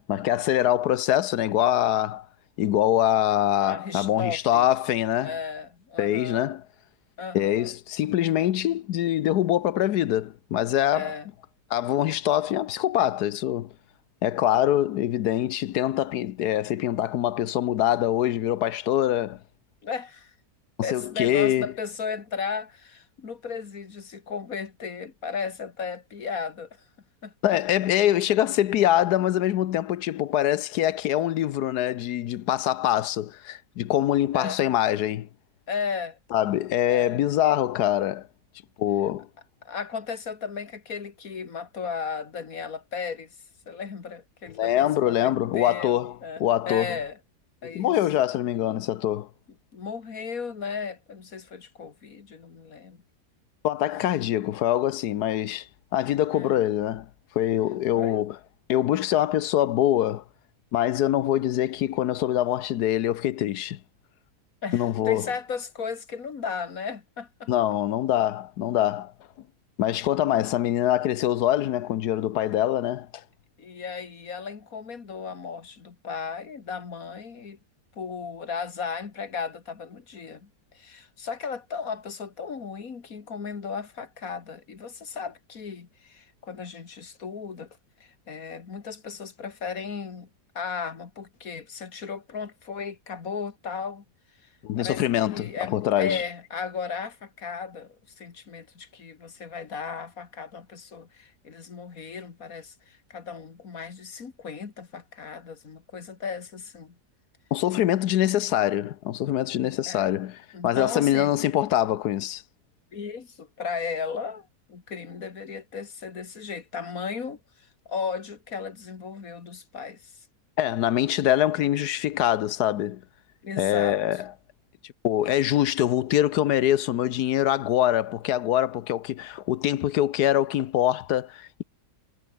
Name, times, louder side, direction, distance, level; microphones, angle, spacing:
voice 1, 0.0-2.3 2.6-5.4 6.0-6.6 7.3-11.1 11.7-13.7 14.2-19.4 20.9-21.7 27.4-35.3 36.3-38.3 38.8-39.3 44.6-47.0 47.7-49.3 53.6-55.7 55.9-57.1 57.3-58.3 58.7-60.2 60.7-63.8 64.7-65.2 67.5-69.1 69.8-73.2 94.6-96.2 107.5-110.4 110.6-112.4 120.6-123.0 123.6-124.2 125.0-131.6, left 12 dB, 75° left, 1.3 m, -24 dB
voice 2, 3.6-4.7 5.2-6.6 7.2-7.7 10.9-11.3 19.8-20.3 20.8-26.9 27.2-27.6 34.3-34.6 35.7-36.2 36.9-37.3 39.6-43.4 43.7-47.2 47.6-47.9 49.7-53.0 56.3-56.6 58.0-58.3 64.6-67.5 73.6-77.6 77.9-90.3 90.5-94.0 94.4-107.0 109.9-110.2 110.5-111.4 112.9-120.3 123.4-124.2, left 5 dB, 60° left, 2.4 m, -35 dB
omnidirectional pair, 1.8 m